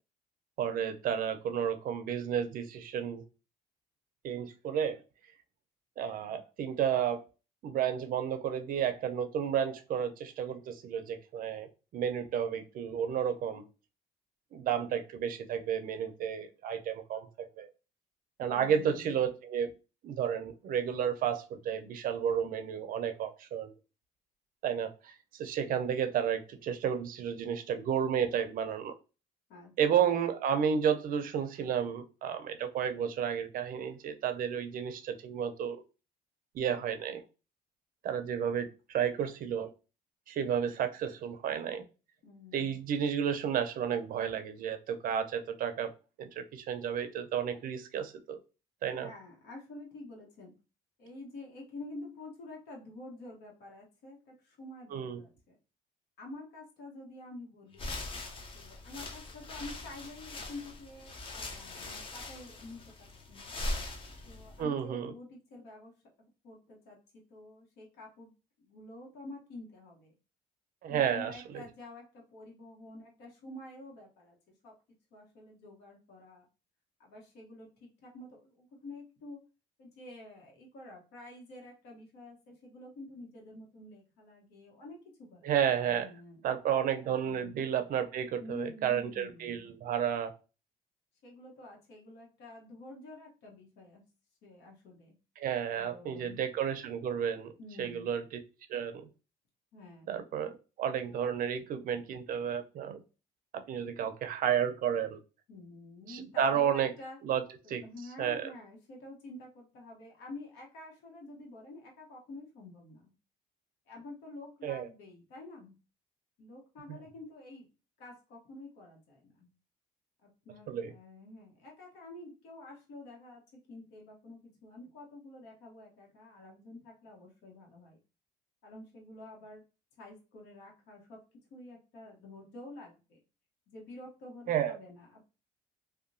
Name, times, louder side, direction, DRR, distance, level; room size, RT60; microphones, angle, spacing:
voice 1, 0.6-3.2 4.2-5.0 6.0-7.2 7.6-13.7 14.5-17.7 18.4-19.7 20.0-23.7 24.6-29.0 29.8-35.8 36.5-37.2 38.0-39.7 40.3-41.8 42.5-45.9 46.2-48.4 48.8-49.1 54.9-55.2 64.6-65.1 70.8-71.6 85.4-86.1 86.4-90.3 95.4-97.5 97.8-98.4 98.7-99.1 100.1-103.0 103.7-105.2 106.1-106.9 107.2-107.4 107.7-107.8 108.2-108.5 114.6-114.9 120.7-120.9 134.5-134.8, right 8 dB, 55° right, 8 dB, 0.5 m, -32 dB
voice 2, 18.4-19.2 29.5-30.0 42.2-42.8 48.9-50.5 51.0-55.6 56.2-57.9 58.5-63.5 64.2-65.9 66.4-68.3 68.6-70.1 70.9-74.4 74.6-74.7 75.1-76.5 77.0-79.4 79.8-85.5 85.9-86.5 87.0-87.5 88.4-89.8 91.2-94.0 94.4-95.1 95.8-96.4 97.6-98.1 99.7-100.2 105.5-107.2 107.6-113.1 113.9-115.7 116.4-117.7 118.0-119.5 120.2-123.4 123.7-128.0 128.6-129.6 130.0-131.2 131.5-133.2 133.7-135.2, left 2 dB, 80° left, -2 dB, 1.0 m, -49 dB
sound 1, 57.7-64.6, left 2 dB, 30° left, 0.6 m, -41 dB
2.8 x 2.2 x 2.5 m, 0.32 s
cardioid pair, 110°, 17 cm